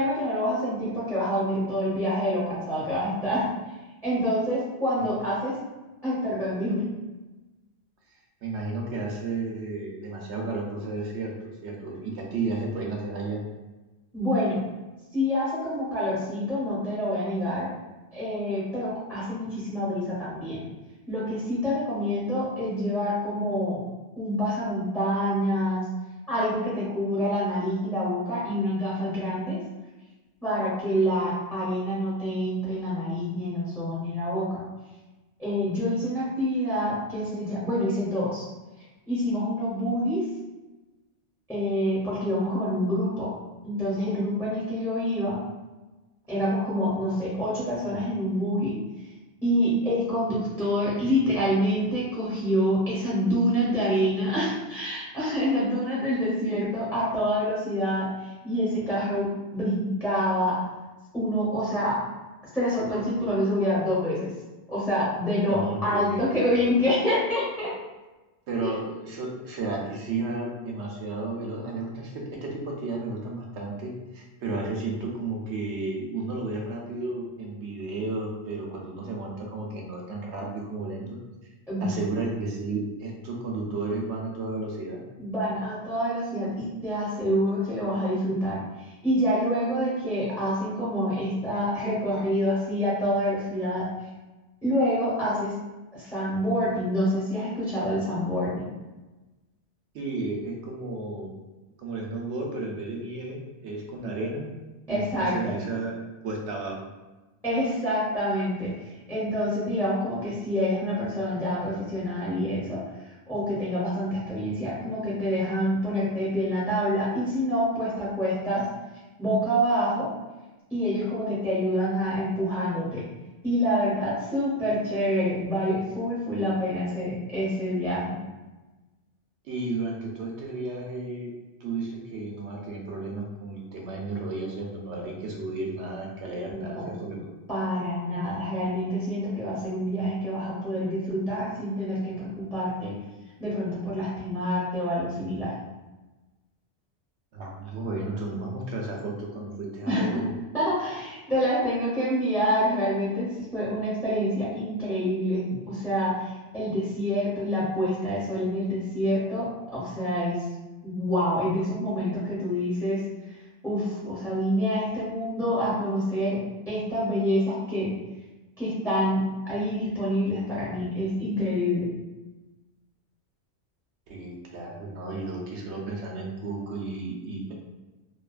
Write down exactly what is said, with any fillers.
claro, vas a sentir porque vas a dormir todo el viaje de lo cansado que vas a estar. Entonces, cuando haces, ay, perdón, dime. Me imagino que hace demasiado calor por ser desierto, ¿cierto? ¿Y qué actividades se pueden hacer allá? Bueno, sí hace como calorcito, no te lo voy a negar, eh, pero hace muchísima brisa también. Lo que sí te recomiendo es llevar como un pasamontañas, algo que te cubra la nariz y la boca y unas gafas grandes para que la arena no te entre en la nariz, ni en los ojos, ni en la boca. Eh, yo hice una actividad que se llama, bueno, hice dos. Hicimos unos buggies eh, porque íbamos como en un grupo. Entonces el grupo en el que yo iba, éramos como, no sé, ocho personas en un buggy y el conductor literalmente cogió esas dunas de arena, esas dunas del desierto a toda velocidad y ese carro brincaba. Uno, o sea, se le soltó el cinturón de seguridad dos veces. O sea, de lo No te alto que creo. brinqué. Pero eso, o sea, sí iba demasiado veloz. A mí me gusta este, este tipo de actividades, me gustan bastante, pero a veces siento como que uno lo ve rápido en video, pero cuando uno se monta como que no es tan rápido, es como lento. Asegura que sí, estos conductores van a toda velocidad. Van a toda velocidad y te aseguro que lo vas a disfrutar. Y ya luego de que hacen como este recorrido así a toda velocidad, luego haces sandboarding. No sé si has escuchado el sandboarding. Sí, es como, como el snowboard, pero en vez de nieve es con arena y uno se Exacto, desliza cuesta abajo. exactamente. Entonces, digamos como que si eres una persona ya profesional y eso, o que tenga bastante experiencia, como que te dejan ponerte de pie en la tabla y si no, pues te acuestas boca abajo y ellos como que te ayudan a empujándote. Y la verdad, súper chévere, vale full, full la pena ese, ese viaje. Y durante todo este viaje, tú dices que no vas a tener problemas con el tema de mi rodilla, ¿cierto? No hay que subir nada, escaleras, nada, No, ¿cierto que no? para nada. Realmente siento que va a ser un viaje que vas a poder disfrutar sin tener que preocuparte de pronto por lastimarte o algo similar. Ah, bueno, tú no me has mostrado esas fotos cuando fuiste a Perú. Te las tengo que enviar, realmente sí fue una experiencia increíble. O sea, el desierto y la puesta de sol en el desierto, o sea, es wow, es de esos momentos que tú dices, uff, o sea, vine a este mundo a conocer estas bellezas que, que están ahí disponibles para mí. Es increíble. Sí, claro, no, yo aquí solo pensando en Cusco y, y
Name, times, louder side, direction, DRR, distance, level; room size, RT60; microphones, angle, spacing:
voice 1, 0.0-3.5 4.0-5.5 6.0-6.9 14.1-14.6 15.1-17.7 18.1-20.6 21.1-23.8 24.2-25.9 26.3-29.6 30.4-34.6 35.4-38.4 39.1-40.2 41.5-43.3 43.6-45.4 46.3-48.7 49.4-60.6 61.1-62.0 62.5-64.3 64.7-67.7 68.6-68.7 81.7-81.9 85.2-88.6 89.0-93.9 94.6-95.5 95.9-98.7 104.9-105.5 107.4-112.8 113.3-118.7 119.2-120.1 120.7-123.0 123.4-128.2 136.5-136.9 137.5-143.0 143.4-145.5 149.9-150.2 150.5-160.4 160.8-163.0 163.6-166.4 166.7-167.9 168.6-171.9, equal, 5° left, -9 dB, 0.6 m, -27 dB
voice 2, 8.4-11.3 11.6-13.4 65.4-66.8 68.5-81.2 81.8-85.0 99.9-101.3 101.8-104.5 104.9-106.0 106.2-106.8 129.4-131.3 131.6-137.2 147.3-150.3 174.1-177.5, right 3 dB, 85° right, 0 dB, 0.9 m, -33 dB
2.7 x 2.3 x 2.4 m, 1.1 s
omnidirectional pair, 1.1 m